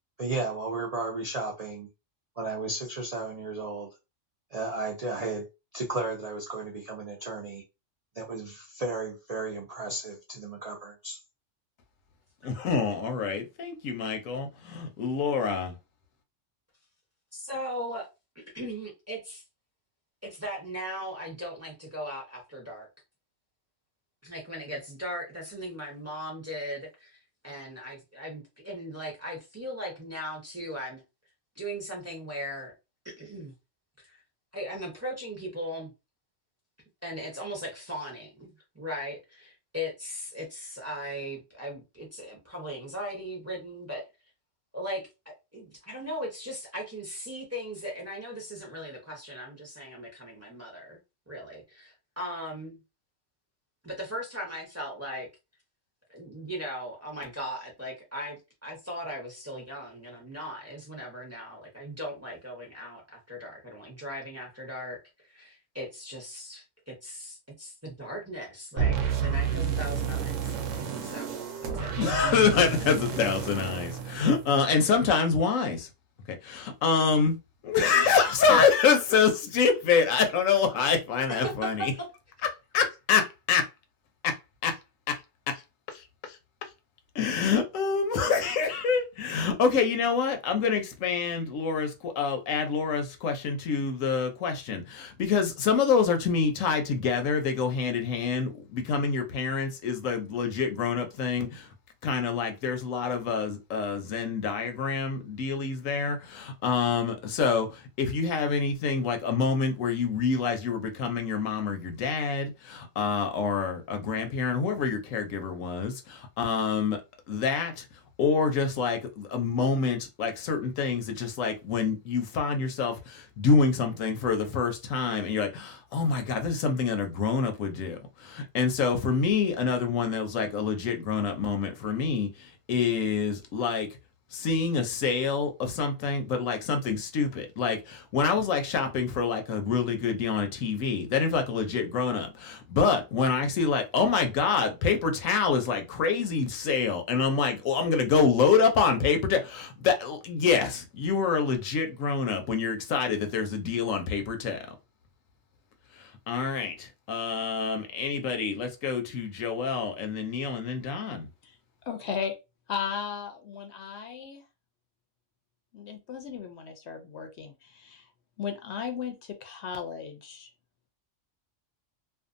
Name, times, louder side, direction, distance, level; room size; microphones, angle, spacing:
voice 1, 0.2-1.9 2.4-3.9 4.5-5.4 5.7-7.6 8.1-11.2, right 3 dB, 55° right, 0.4 m, -34 dB
voice 2, 12.4-15.7 72.0-75.9 76.3-77.3 77.6-81.9 82.7-83.6 84.2-84.4 84.6-84.8 85.1-85.2 85.5-85.6 85.9-86.0 86.3-86.4 87.1-101.7 102.0-117.0 117.3-117.9 118.2-133.9 134.3-154.6 156.3-161.3, left 5 dB, 85° left, 1.0 m, -26 dB
voice 3, 17.3-18.1 18.5-19.4 20.2-22.9 24.2-31.0 31.6-32.7 33.0-33.5 34.0-34.2 34.5-35.9 37.0-44.0 44.7-51.0 51.3-52.8 53.8-55.3 56.1-70.5 71.0-71.3 71.6-72.2 81.3-81.5 81.8-82.1, equal, 15° right, 0.7 m, -38 dB
sound 1, 68.8-74.9, right 7 dB, 80° right, 1.0 m, -31 dB
voice 4, 161.9-162.3 162.7-164.4 165.7-168.1 168.4-170.5, left 7 dB, 65° left, 0.8 m, -36 dB
2.6 x 2.3 x 2.5 m
omnidirectional pair, 1.3 m